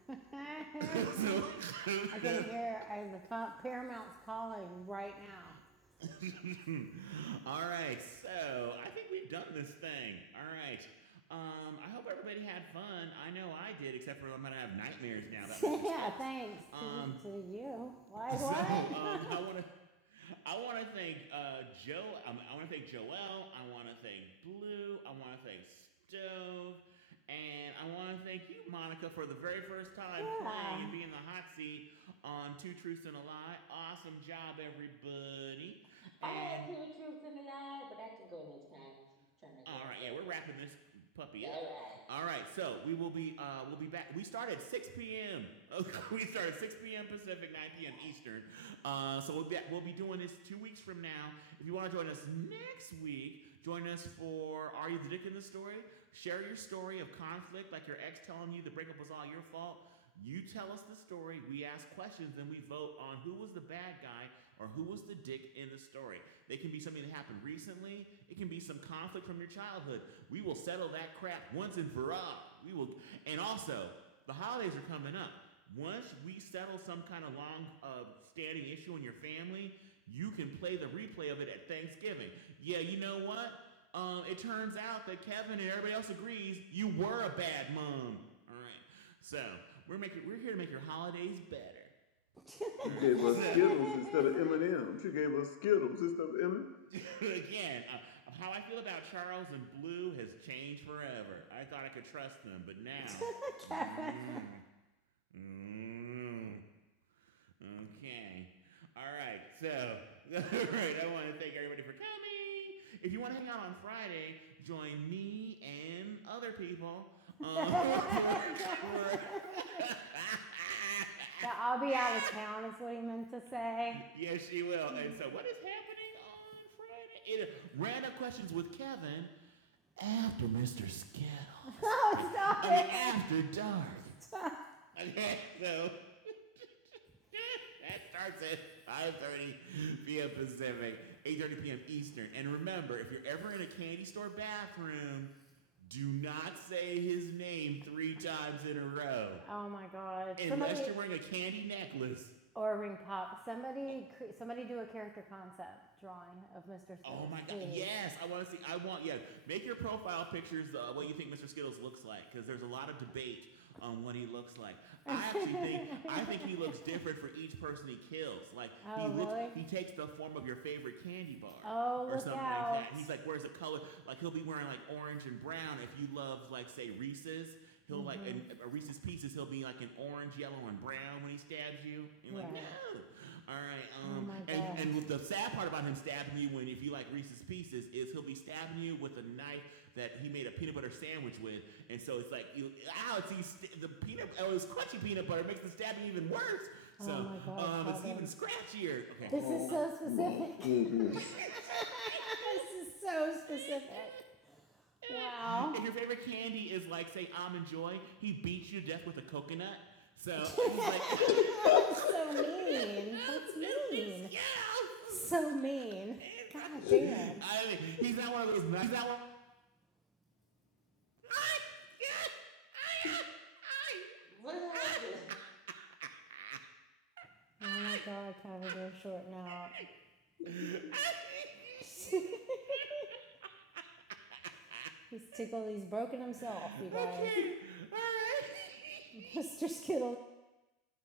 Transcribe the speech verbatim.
I can hear and the Paramount's calling right now. All right, so I think we've done this thing. All right. Um, I hope everybody had fun. I know I did, except for I'm going to have nightmares now. That yeah, thanks um, to, to you. Why? So, um, I want to I want to thank uh, Joe. Um, I want to thank Joelle. I want to thank Blue. I want to thank Stove. And I want to thank you, Monica, for the very first time yeah. playing and being in the hot seat on Two Truths and a Lie. Awesome job, everybody. And I had Two Truths and a Lie, but I can go next time. All right, yeah, we're wrapping this puppy up. All right, so we will be uh, we'll be back. We start at six p.m. We start at six p.m. Pacific, nine p.m. Eastern. Uh, so we'll be we'll be doing this two weeks from now. If you want to join us next week, join us for Are You the Dick in the Story? Share your story of conflict, like your ex telling you the breakup was all your fault. You tell us the story, we ask questions, then we vote on who was the bad guy or who was the dick in the story. They can be something that happened recently. It can be some conflict from your childhood. We will settle that crap once and for all. We will, and also, the holidays are coming up. Once we settle some kind of long uh, standing issue in your family, you can play the replay of it at Thanksgiving. Yeah, you know what? Um, it turns out that Kevin and everybody else agrees you were a bad mom. All right. So we're making we're here to make your holidays better. You gave us Skittles instead of M and M's. You gave us Skittles instead of M and M's. Again, uh, how I feel about Charles and Blue has changed forever. I thought I could trust them, but now. mm, mm, okay. All right. So, all right. I want to thank everybody for coming. If you want to hang out on Friday, join me and other people. Um, I'll be out of town, is what he meant to say. Yes, she will. And so, what is happening on Friday? It, random questions with Kevin after Mister Skittles. Oh, stop I it. Mean, after dark. Stop. Okay, so that starts at five thirty p.m. Pacific, eight thirty p.m. Eastern. And remember, if you're ever in a candy store bathroom, do not say his name three times in a row. Oh my God! Unless somebody, you're wearing a candy necklace or a ring pop. Somebody, somebody, do a character concept drawing of Mister Skittles. Oh my God! Please. Yes, I want to see. I want yeah. Make your profile pictures uh, what you think Mister Skittles looks like, because there's a lot of debate on what he looks like. I actually think I think he looks different for each person he kills. Like oh, he looks, really? He takes the form of your favorite candy bar, oh, or something out. like that. He's like wears a color like he'll be wearing like orange and brown. If you love like say Reese's, he'll mm-hmm. like in, uh, Reese's Pieces. He'll be like an orange, yellow, and brown when he stabs you. And you're yeah. like no, all right. Um, oh and and the sad part about him stabbing you when if you like Reese's Pieces is he'll be stabbing you with a knife that he made a peanut butter sandwich with, and so it's like you ow it's these the peanut oh it's crunchy peanut butter makes the stabbing even worse. So oh my God, um, it's even scratchier. Okay. This is so specific. This is so specific. Wow. If your favorite candy is like say Almond Joy, he beats you to death with a coconut. So he's like that's so mean. That's mean. Yeah. So mean. God damn. I mean, he's not one of those. He's not one. Oh my God, Kevin, you're short now. He's tickled, he's broken himself, you guys. Okay, all right. Mister Skittles.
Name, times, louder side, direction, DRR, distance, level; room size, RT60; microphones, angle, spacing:
voice 1, 0.1-1.4 2.2-5.6 15.4-19.4 30.2-30.9 92.5-94.6 103.0-104.4 117.6-119.0 119.2-119.8 121.4-124.0 124.9-125.0 131.6-133.1 134.3-134.6 149.5-150.9 152.6-155.8 156.0-157.8 165.1-166.5 168.8-169.5 171.6-172.8 177.9-178.4 182.3-182.7 184.0-184.8 197.0-198.3 199.3-200.8 201.0-201.2 201.5-204.1 205.1-205.8 210.4-214.3 215.3-216.2 216.5-217.3 227.6-229.7 231.8-233.1 235.4-237.3 239.1-240.2, right 1 dB, 10° right, 4 dB, 0.6 m, -39 dB
voice 2, 0.8-2.6 5.2-5.6 6.0-15.7 16.0-17.2 18.1-19.6 20.1-36.7 39.7-41.6 42.1-73.9 74.3-75.3 75.7-83.6 83.9-88.2 88.5-91.9 92.8-93.6 96.9-103.3 103.6-104.6 105.3-106.6 107.6-108.4 109.0-121.5 121.9-122.3 123.9-129.6 130.0-131.9 132.1-134.2 135.0-137.0 137.3-138.6 138.9-145.3 145.8-149.4 150.4-152.3 157.0-171.7 172.1-199.3 199.7-199.8 201.1-202.6 203.5-204.2 205.0-215.3 216.2-219.2 221.2-221.7 222.0-222.4 222.7-223.3 223.6-224.2 224.7-226.7 227.2-227.3 227.6-228.1 228.6-228.8 229.5-229.9 230.5-232.4 232.7-235.0 235.3-235.5 236.3-239.8, right 8 dB, 85° right, 10 dB, 0.5 m, -41 dB
voice 3, 36.2-40.2 41.4-42.0 46.9-47.2 47.6-48.1 224.3-225.2, right 1 dB, 35° right, -2 dB, 2.8 m, -47 dB
voice 4, 92.8-96.7 199.4-199.7 200.1-201.3 211.2-211.3 211.6-212.7 216.8-217.0 237.4-237.5, left 10 dB, 75° left, 8 dB, 0.7 m, -31 dB
10.0 x 5.7 x 5.0 m, 1.1 s
supercardioid pair, 110°, 0 cm